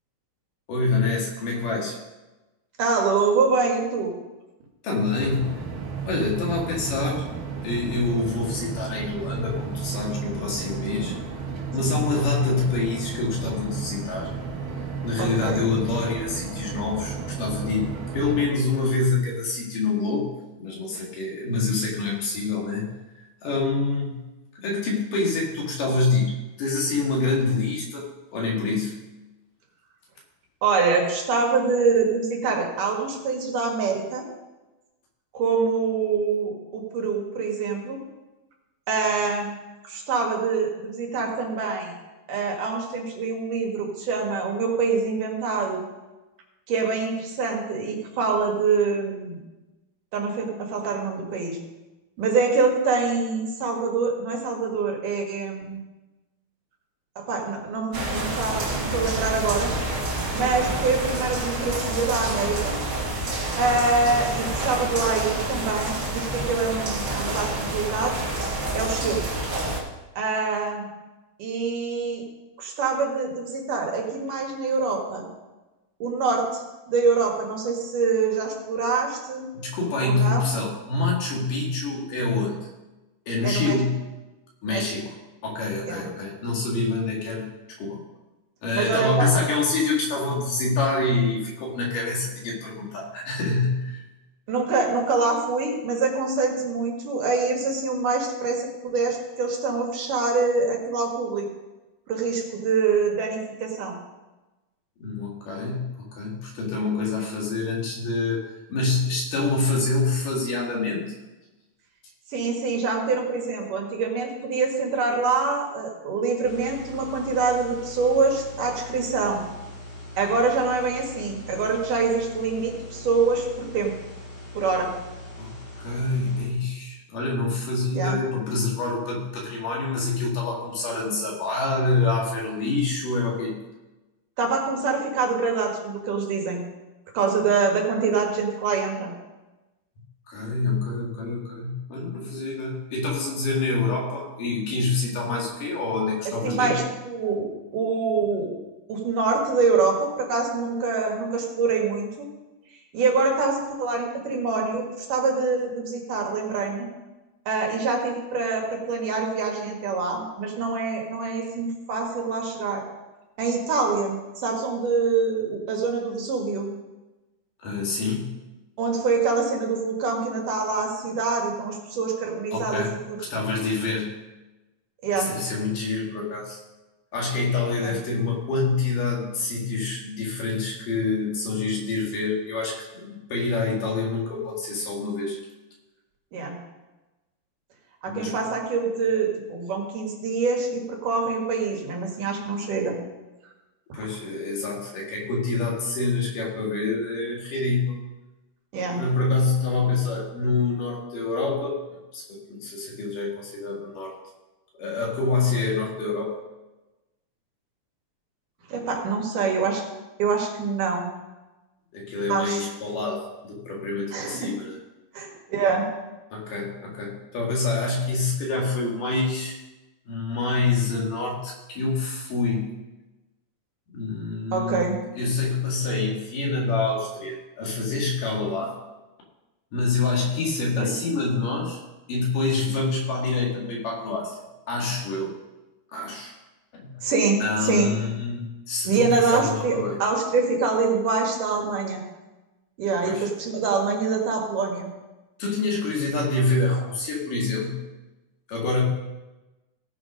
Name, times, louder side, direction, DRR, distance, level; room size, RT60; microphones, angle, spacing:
voice 1, 0.7-2.0 4.8-5.6 6.1-7.3 7.6-11.2 11.7-14.3 15.0-20.3 20.6-22.9 23.4-24.2 24.6-28.9 79.5-82.7 83.3-84.0 84.6-85.1 85.4-87.5 87.8-88.0 88.6-94.0 105.0-111.1 125.4-133.6 140.3-146.7 167.6-168.4 172.5-174.1 175.1-176.6 177.1-185.4 188.1-188.4 193.9-198.0 198.9-201.8 202.1-204.2 204.8-206.3 211.9-214.8 216.3-219.6 220.1-222.7 223.9-228.8 229.7-231.8 232.1-234.4 234.7-235.3 235.9-236.4 236.7-237.0 237.4-240.0 243.0-243.3 245.4-247.8 248.5-248.9, left 3 dB, 80° left, -1 dB, 3.8 m, -26 dB
voice 2, 2.8-4.1 10.8-11.1 11.8-12.0 15.2-15.7 30.6-34.3 35.3-38.0 38.9-39.5 39.8-41.9 42.3-45.8 46.7-49.4 50.1-51.6 52.2-55.8 57.2-59.7 60.3-62.8 63.6-68.2 68.7-69.2 70.2-70.9 71.4-72.2 72.6-75.3 76.0-76.6 76.9-79.5 80.0-80.5 83.4-83.8 84.7-84.8 85.8-86.1 88.7-89.3 94.5-101.5 102.1-104.0 112.3-119.4 120.2-123.9 124.5-124.9 127.9-128.2 134.4-136.6 137.1-139.1 146.4-148.5 148.9-152.3 152.9-156.9 157.5-162.8 163.4-166.7 168.8-173.2 175.0-175.3 177.8-178.0 186.3-186.5 188.0-193.0 198.7-199.0 208.7-209.8 210.2-211.1 212.3-212.6 214.1-214.5 215.1-216.0 224.5-225.0 230.8-231.0 237.0-237.9 238.9-242.0 242.8-244.9, right 4 dB, 80° right, 1 dB, 3.3 m, -25 dB
sound 1, 5.2-18.5, right 5 dB, 55° right, 2.1 m, -33 dB
sound 2, 57.9-69.8, right 1 dB, 35° right, 2.1 m, -28 dB
sound 3, 116.5-126.5, left 1 dB, 55° left, 5.2 m, -41 dB
16.5 x 6.0 x 5.2 m, 1.1 s
omnidirectional pair, 3.7 m